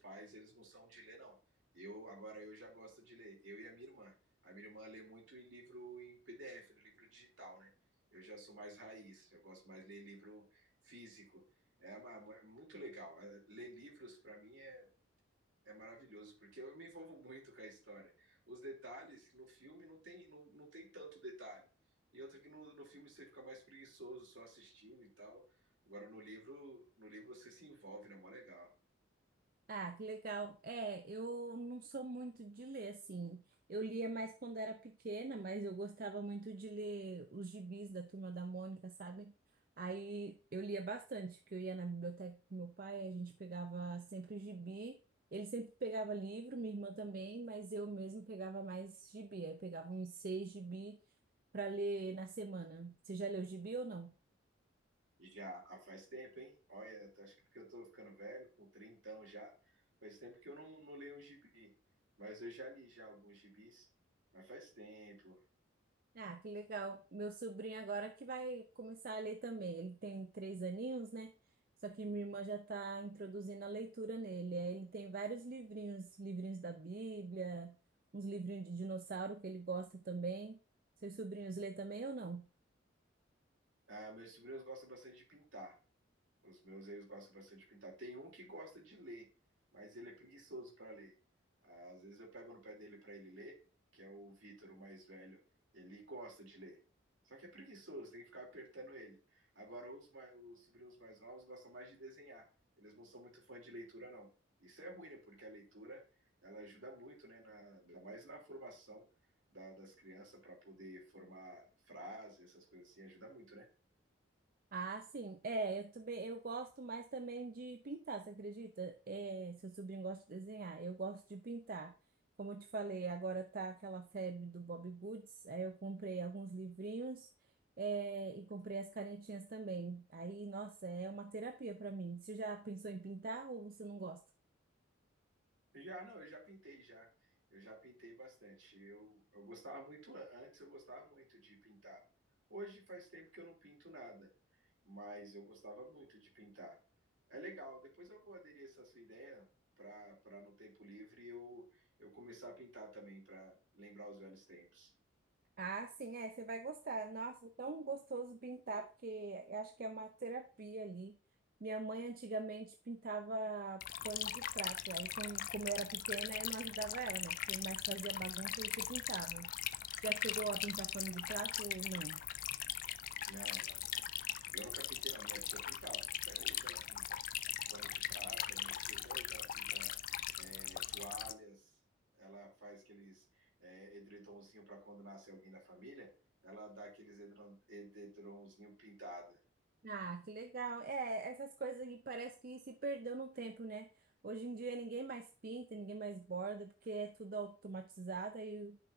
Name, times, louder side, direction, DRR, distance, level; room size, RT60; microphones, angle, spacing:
voice 1, 0.0-1.4 1.7-4.1 4.4-7.7 8.1-11.4 11.8-14.9 15.6-21.7 22.1-25.4 25.8-28.7 55.2-59.5 60.0-61.7 62.2-63.9 64.3-65.4 83.9-85.7 86.4-89.3 89.7-91.1 91.6-93.6 93.9-95.4 95.7-96.8 97.2-102.4 102.8-104.3 104.6-106.0 106.4-109.0 109.5-113.7 135.7-137.1 137.5-142.0 142.5-144.3 144.8-146.8 147.3-149.4 149.8-154.9 173.3-177.2 177.7-180.0 180.4-181.7 182.1-186.1 186.4-189.4, right 1 dB, 75° right, -1 dB, 3.2 m, -52 dB
voice 2, 29.7-33.4 33.7-39.3 39.8-45.0 45.3-51.0 51.5-54.1 66.1-71.3 71.8-77.8 78.1-80.6 81.0-82.5 114.7-121.9 122.4-127.3 127.8-134.2 155.6-161.2 161.6-169.5 170.0-172.2 189.8-198.8, right 3 dB, 45° right, 7 dB, 0.5 m, -42 dB
sound 1, 163.8-181.3, left 12 dB, 45° left, 0.3 m, -41 dB
11.0 x 6.0 x 2.6 m, 0.37 s
head